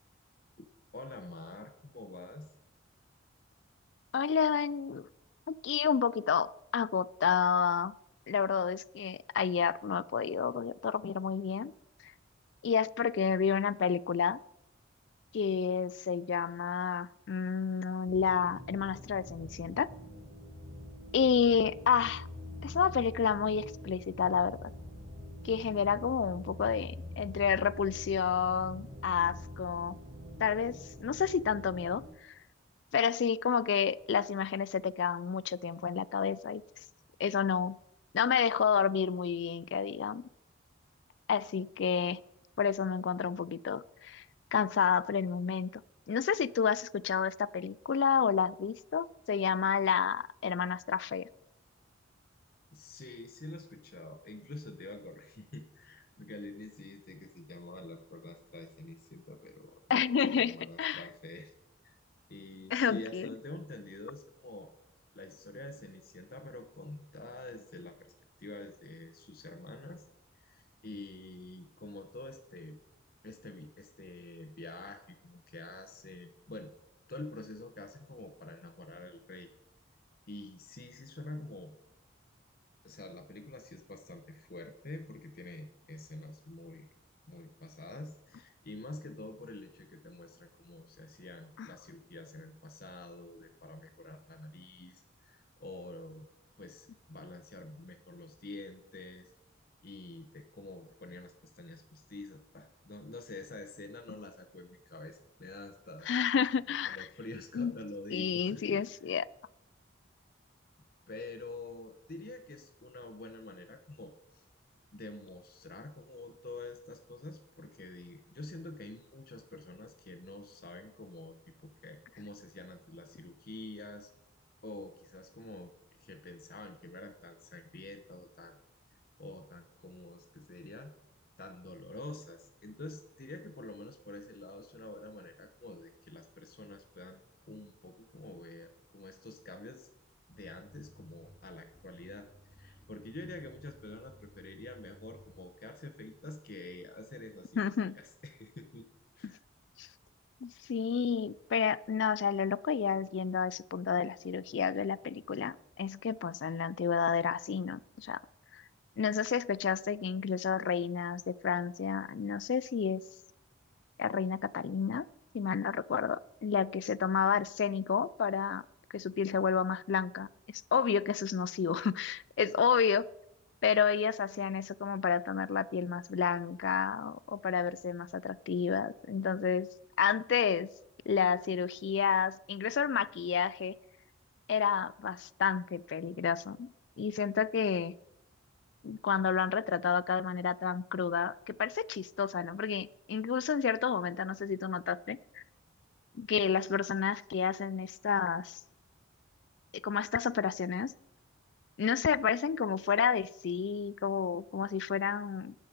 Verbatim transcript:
Hola Mar, ¿cómo vas? Hola, aquí un poquito agotada. La verdad es que ayer no he podido do- dormir muy bien y es porque vi una película que se llama mm, La hermanastra de Cenicienta y ah, es una película muy explícita, la verdad, que genera como un poco de entre repulsión, asco, tal vez, no sé si tanto miedo. Pero sí, como que las imágenes se te quedan mucho tiempo en la cabeza y pues, eso no, no me dejó dormir muy bien, que digamos. Así que por eso me encuentro un poquito cansada por el momento. No sé si tú has escuchado esta película o la has visto. Se llama La hermanastra fea. Sí, sí lo he escuchado. E incluso te iba a corregir, porque al inicio dice que se llamaba la hermanastra de Cenicienta, pero no, es la hermanastra Fe. Y sí, hasta donde Ok. tengo entendido es como la historia de Cenicienta, pero contada desde la perspectiva de sus hermanas. Y como todo este, este, vi- este viaje como que hace, bueno, todo el proceso que hacen como para enamorar al rey. Y sí, sí suena como, o sea, la película sí es bastante fuerte porque tiene escenas muy, muy pasadas y más que todo por el hecho de que te muestra cómo se hacían las cirugías en el pasado de, para mejorar la nariz o pues balancear mejor los dientes y de cómo ponían las pestañas postizas. Ah, no, no sé, esa escena no la saco de mi cabeza. Me da hasta escalofríos cuando lo digo. Sí, sí es cierto. Pero diría que es una buena manera como demostrar como todas estas cosas, porque di- yo siento que hay muchas personas que no saben cómo, tipo, que, cómo se hacían antes las cirugías, o quizás como que pensaban que no eran tan sangrientas o tan, o tan, como es que se diría, tan dolorosas. Entonces, diría que por lo menos por ese lado es una buena manera como de que las personas puedan un poco como ver como estos cambios de antes como a la actualidad. Porque yo diría que muchas personas preferirían mejor como quedarse feitas que hacer esas cirugías. Sí, pero no, o sea, lo loco ya yendo a ese punto de la cirugía de la película es que pues en la antigüedad era así, ¿no? O sea, no sé si escuchaste que incluso reinas de Francia, no sé si es la reina Catalina, si mal no recuerdo, la que se tomaba arsénico para que su piel se vuelva más blanca. Es obvio que eso es nocivo, es obvio, pero ellas hacían eso como para tener la piel más blanca o, o para verse más atractivas. Entonces, antes las cirugías, incluso el maquillaje, era bastante peligroso. Y siento que cuando lo han retratado acá de manera tan cruda, que parece chistosa, ¿no? Porque incluso en ciertos momentos, no sé si tú notaste, que las personas que hacen estas, eh, como estas operaciones, no sé, parecen como fuera de sí, como, como si fueran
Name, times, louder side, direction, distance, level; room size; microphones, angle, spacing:
voice 1, 0.9-2.5 52.7-61.5 61.8-62.0 62.3-64.7 65.1-68.1 68.4-70.1 70.3-72.8 73.2-76.7 77.1-79.5 80.3-81.7 82.8-86.9 87.3-96.3 96.6-99.3 99.8-106.1 106.9-108.8 111.1-114.4 114.9-124.1 124.6-125.7 126.0-128.6 129.2-130.9 131.4-137.2 137.5-139.9 140.3-148.9 149.2-149.4, left 2 dB, 50° left, 0.8 m, -47 dB
voice 2, 4.1-5.1 5.5-8.0 8.3-11.7 12.6-14.4 15.3-19.9 21.1-22.3 22.6-24.7 25.4-30.0 30.4-32.3 32.9-36.6 37.2-37.8 38.1-40.2 41.3-42.2 42.6-44.2 44.5-45.7 46.1-51.3 59.9-60.5 60.8-61.0 62.7-63.3 91.6-91.7 106.1-107.0 107.5-107.7 108.1-109.3 147.6-148.0 149.2-149.4 149.8-149.9 150.4-158.2 158.5-158.6 159.0-163.0 164.0-165.1 165.3-168.6 168.9-170.3 170.7-173.1 173.6-179.7 180.0-180.7 181.1-183.8 184.5-186.7 187.0-187.9 188.8-195.4 196.2-198.6 199.8-200.9 201.8-205.5, left 7 dB, 65° left, 0.3 m, -30 dB
sound 1, 18.1-32.1, left 1 dB, 80° right, 3.1 m, -45 dB
sound 2, 140.3-145.5, equal, ahead, 2.1 m, -59 dB
11.5 x 9.5 x 5.0 m
head